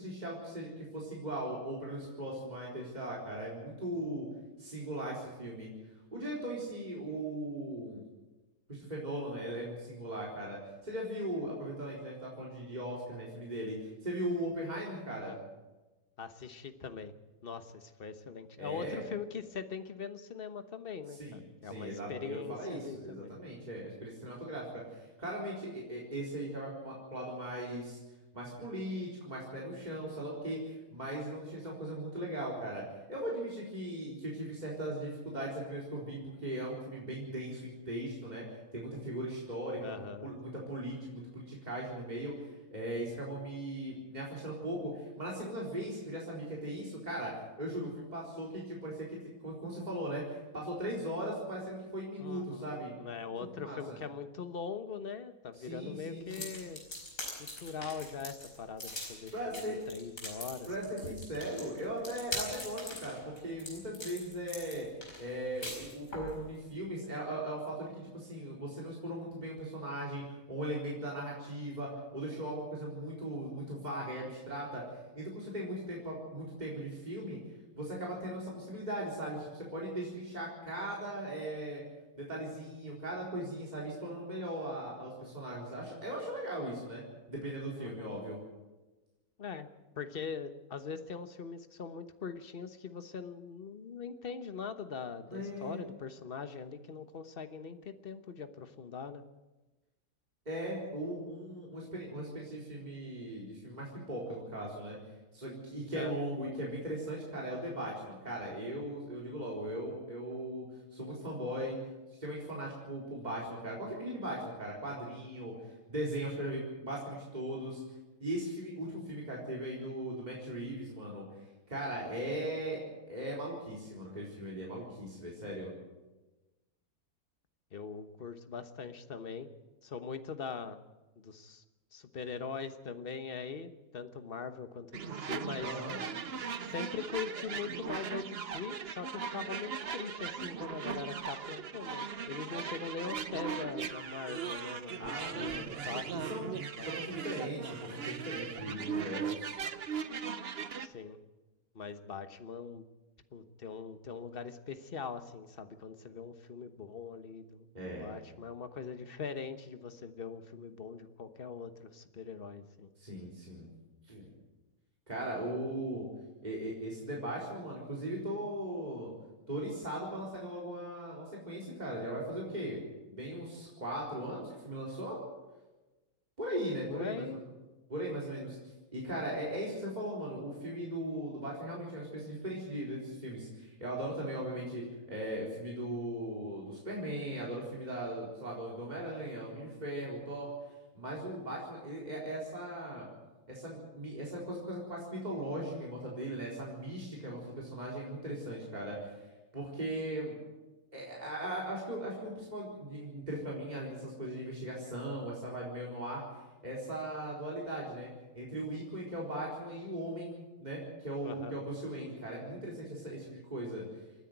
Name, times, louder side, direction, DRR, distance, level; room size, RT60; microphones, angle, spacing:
voice 1, 0.0-4.3 4.6-5.7 6.1-8.0 8.7-15.4 18.6-19.0 21.2-28.0 28.3-32.8 33.1-38.5 38.7-42.3 42.7-49.1 49.4-53.1 53.4-54.0 55.6-56.5 59.3-59.8 60.7-64.9 65.2-77.4 77.7-81.8 82.2-87.0 87.3-88.4 95.3-95.8 100.5-105.0 105.3-110.7 110.9-111.8 112.2-115.5 115.9-117.8 118.2-121.3 121.7-125.7 135.6-136.0 145.0-145.8 146.1-146.5 146.9-149.6 157.7-158.1 163.0-163.7 164.1-164.3 165.1-166.0 166.4-169.1 169.5-175.2 176.4-177.4 177.9-178.6 178.9-184.8 185.1-190.5 190.9-193.1 193.5-199.1 199.5-200.3 200.9-206.2 206.6-208.1 208.3-213.8, right 1 dB, 30° right, -4 dB, 4.3 m, -38 dB
voice 2, 15.1-15.4 16.2-17.1 17.4-23.3 39.8-40.3 52.2-52.7 53.0-56.8 57.4-60.7 61.0-61.2 87.7-88.2 89.4-89.7 90.0-99.2 105.9-106.1 127.7-129.5 129.8-130.8 131.2-131.6 131.9-135.8 136.6-146.1 146.8-146.9 150.8-151.2 151.7-152.9 153.3-162.9 176.9-177.4 211.2-211.6, left 6 dB, 40° left, 10 dB, 1.3 m, -42 dB
sound 1, 56.3-66.3, left 1 dB, 70° left, 5.3 m, -42 dB
sound 2, 134.9-150.9, right 7 dB, 50° right, 1.0 m, -39 dB
28.0 x 10.0 x 9.3 m, 1.1 s
omnidirectional pair, 1.5 m